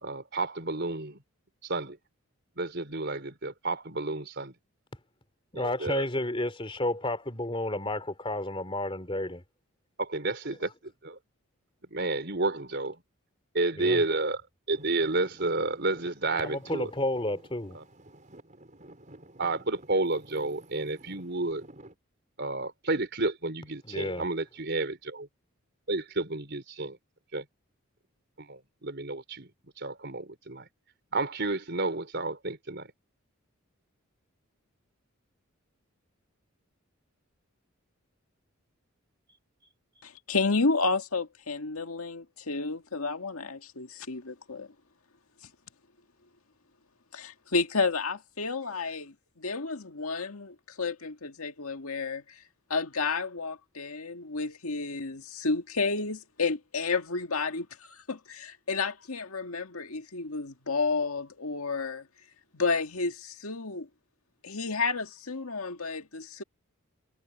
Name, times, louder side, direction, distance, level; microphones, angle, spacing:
voice 1, 0.0-1.2 1.6-2.0 2.6-4.5 5.5-6.0 10.0-11.2 11.9-13.0 13.5-14.4 14.7-16.9 17.7-17.8 19.4-21.6 22.4-25.3 25.9-27.0 27.3-27.5 28.4-29.5 29.8-30.7 31.1-32.9, right 2 dB, 50° right, 4.4 m, -31 dB
voice 2, 5.5-9.4 13.8-14.0 16.4-17.8 23.9-24.2, left 1 dB, 25° left, 3.4 m, -31 dB
Traffic noise roadway noise / Engine, 14.7-21.9, right 1 dB, 35° right, 5.4 m, -52 dB
voice 3, 40.0-44.7 47.1-52.4 52.7-62.1 62.5-63.9 64.4-66.4, left 4 dB, 90° left, 2.0 m, -31 dB
head